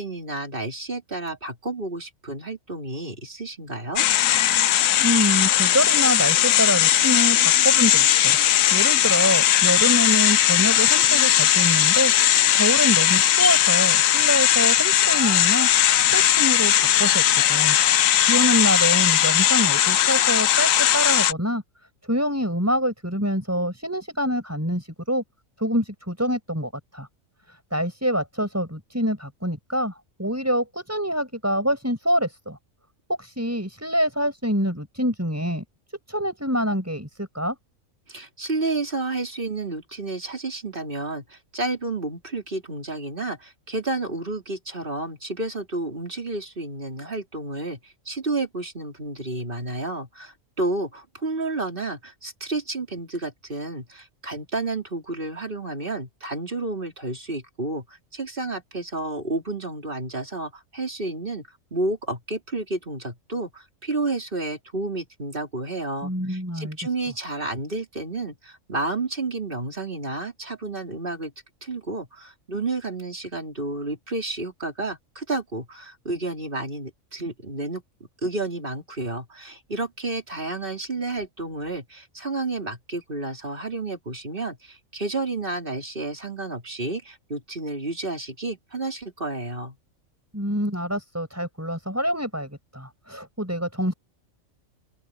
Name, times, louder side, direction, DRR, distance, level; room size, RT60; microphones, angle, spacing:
voice 1, 0.0-4.1 38.1-71.3 71.6-89.8, right 2 dB, 40° right, 4.1 m, -31 dB
sound 1, 4.0-21.3, left 12 dB, 80° left, 1.1 m, -18 dB
voice 2, 5.0-7.4 7.6-8.4 8.7-12.1 12.5-15.7 16.1-17.8 18.2-21.6 22.0-25.2 25.6-27.1 27.5-32.6 33.1-35.6 36.1-37.6 66.0-66.8 90.3-93.9, equal, 10° right, 6.2 m, -25 dB
open air
omnidirectional pair, 1.4 m